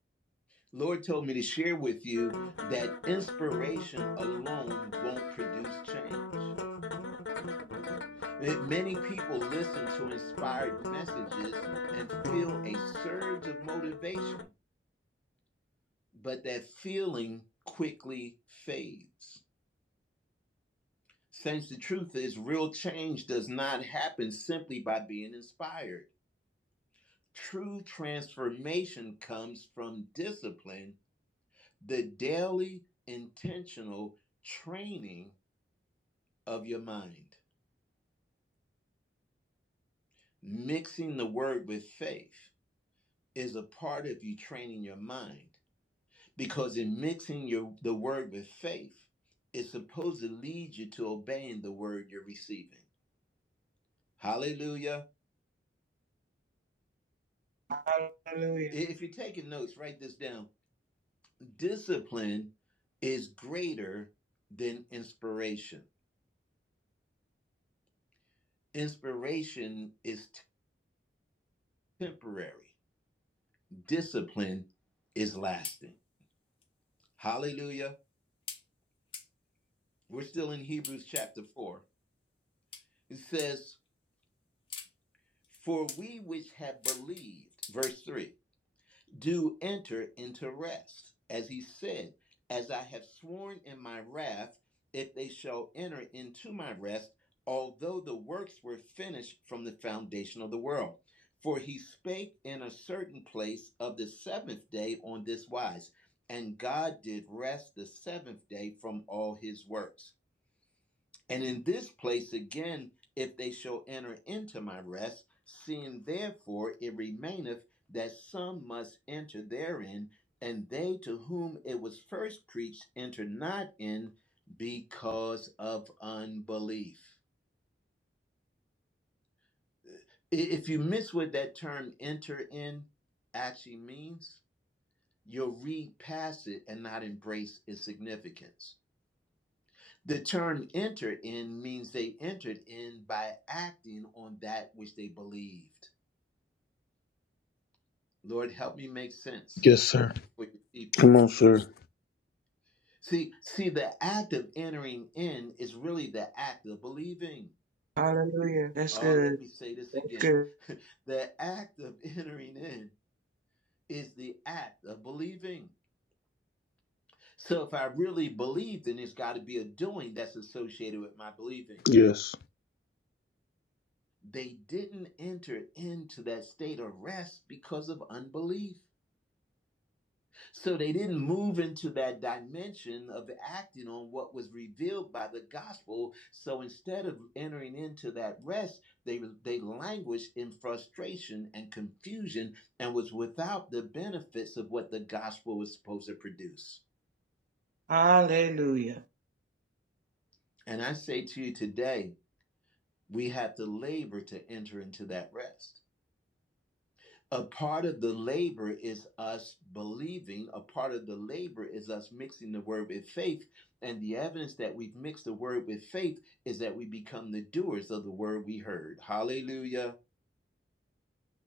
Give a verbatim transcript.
Lord told me to share with you that inspiration alone won't produce change. Many people listen to inspired messages and feel a surge of motivation, but that feeling quickly fades. Saints, the truth is, real change does not happen simply by being inspired. True transformation comes from discipline, the daily intentional training of your mind. Mixing the word with faith is a part of you training your mind, because in mixing your the word with faith, it's supposed to lead you to obeying the word you're receiving. Hallelujah. Hallelujah. If you're taking notes, write this down. Discipline is greater than inspiration. Inspiration is t- temporary. Discipline is lasting. Hallelujah. We're still in Hebrews chapter four. It says, for we which have believed, verse three, do enter into rest, as he said, as I have sworn in my wrath, if they shall enter into my rest, although the works were finished from the foundation of the world. For he spake in a certain place of the seventh day on this wise, and God did rest the seventh day from all his works. And in this place again, if they shall enter into my rest, seeing therefore it remaineth that some must enter therein, and they to whom it was first preached enter not in because of unbelief. If you miss what that term enter in actually means, you'll read past it and not embrace its significance. The term enter in means they entered in by acting on that which they believed. Lord, help me make sense. Yes, sir. Come on, sir. See, see, the act of entering in is really the act of believing. Hallelujah. That's oh, good. Let me say this That's again. Good. The act of entering in is the act of believing. So if I really believe, then there's got to be a doing that's associated with my believing. Yes. They didn't enter into that state of rest because of unbelief. So they didn't move into that dimension of acting on what was revealed by the gospel. So instead of entering into that rest, they, they languished in frustration and confusion and was without the benefits of what the gospel was supposed to produce. Hallelujah. And I say to you today, we have to labor to enter into that rest. A part of the labor is us believing. A part of the labor is us mixing the word with faith. And the evidence that we've mixed the word with faith is that we become the doers of the word we heard. Hallelujah.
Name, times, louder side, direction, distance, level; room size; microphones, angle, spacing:
voice 1, 0.7-6.5 8.2-11.7 11.9-14.5 16.1-19.4 21.3-26.0 27.3-30.9 31.6-32.8 33.1-34.1 34.4-35.3 36.5-37.2 40.4-42.5 43.4-45.4 46.1-48.9 49.5-52.8 54.2-55.0 58.7-60.5 61.4-62.5 63.0-64.1 64.5-65.8 68.7-70.4 72.0-72.6 73.7-74.6 75.2-75.9 77.2-77.9 80.1-81.8 83.1-83.7 85.6-88.3 88.9-92.1 92.5-94.5 94.9-97.1 97.5-105.9 106.3-110.1 111.3-112.9 113.2-115.2 115.5-117.6 117.9-120.1 120.4-124.1 124.6-127.1 129.8-130.0 130.3-132.8 133.3-134.4 135.3-138.7 139.7-145.6 148.2-149.6 150.4-150.5 150.7-150.9 153.0-157.5 158.9-160.3 160.7-162.9 163.9-165.7 167.2-171.8 174.2-178.7 180.3-196.8 200.7-202.1 203.1-205.7 207.0-219.9, left 1 dB, 5° left, 0.9 m, -38 dB
sound 1, 2.2-14.4, left 3 dB, 80° left, 1.0 m, -37 dB
voice 2, 57.7-58.7 158.0-159.4 159.9-160.5 197.9-199.0, right 4 dB, 45° right, 0.4 m, -27 dB
sound 2, 75.3-75.4 75.6-75.8 76.6-76.7 77.2-77.3 78.5-78.6 79.1-79.3 80.8-81.4 82.7-82.8 83.4-83.5 84.7-84.9 85.4-85.6 85.9-86.0 86.8-87.3 87.6-87.9, left 6 dB, 30° left, 1.4 m, -39 dB
voice 3, 149.6-150.1 150.9-151.7 171.9-172.4, left 5 dB, 55° left, 0.3 m, -20 dB
8.0 x 3.6 x 3.7 m
head